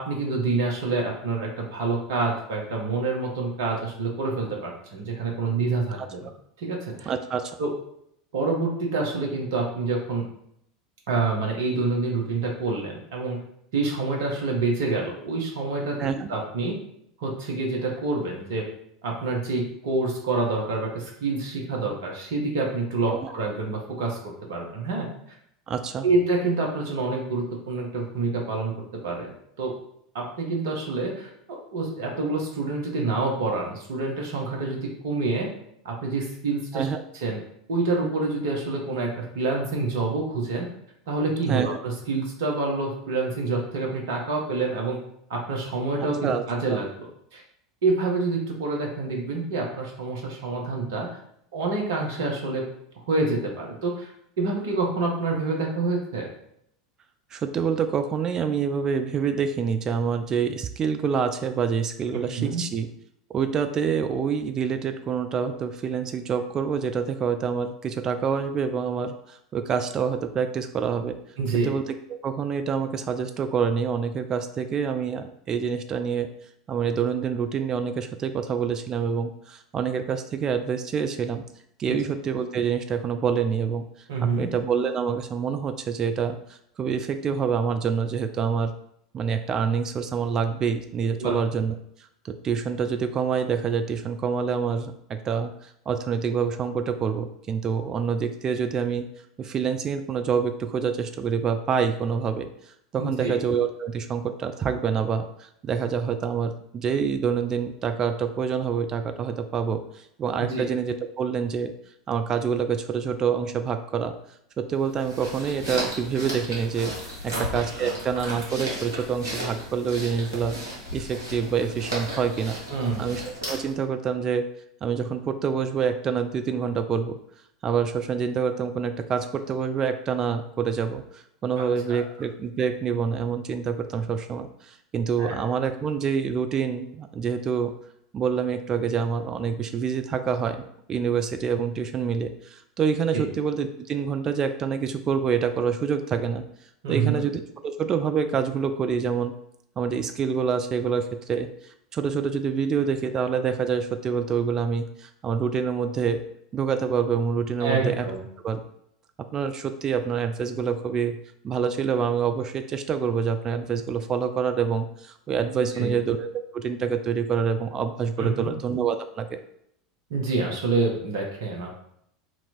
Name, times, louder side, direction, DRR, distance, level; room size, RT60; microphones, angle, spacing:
voice 1, 0.0-6.3 6.6-7.1 7.6-7.7 8.3-10.2 11.1-13.4 13.7-16.0 16.3-16.8 17.2-18.6 19.0-25.1 26.0-28.7 29.0-29.7 30.1-35.5 35.8-36.9 37.2-37.4 37.7-40.7 41.1-45.0 45.3-47.4 47.8-51.1 51.5-52.6 53.1-54.1 54.4-56.3 62.1-62.7 71.4-71.7 81.9-82.0 84.1-84.5 91.2-91.4 103.0-103.4 110.4-110.7 117.3-117.4 117.8-117.9 122.7-123.1 131.9-132.0 135.2-135.4 143.1-143.3 146.8-147.3 157.6-158.2 165.6-165.9 168.2-168.5 170.1-171.9, right 3 dB, 60° right, 0 dB, 1.0 m, -27 dB
voice 2, 7.1-7.5 16.0-16.3 23.1-23.3 25.7-26.0 36.7-37.0 41.5-41.7 46.2-46.4 46.7-46.8 57.3-62.9 63.3-71.2 71.6-71.8 72.2-76.3 76.7-81.4 81.8-83.9 84.4-88.7 89.1-91.7 92.2-99.1 99.4-102.5 102.9-111.7 112.1-114.1 114.6-116.9 117.2-120.6 120.9-122.6 123.0-124.5 124.8-127.2 127.6-137.7 138.1-146.4 146.9-149.3 149.8-151.5 151.9-156.2 156.5-158.1 158.4-158.6 159.3-161.2 161.4-166.3 166.5-169.4, right 6 dB, 30° right, 7 dB, 0.3 m, -26 dB
sound 1, 114.8-123.8, equal, 75° right, 1.3 m, -35 dB
2.9 x 2.8 x 4.3 m, 0.73 s
figure-of-eight pair, 80°, 2 cm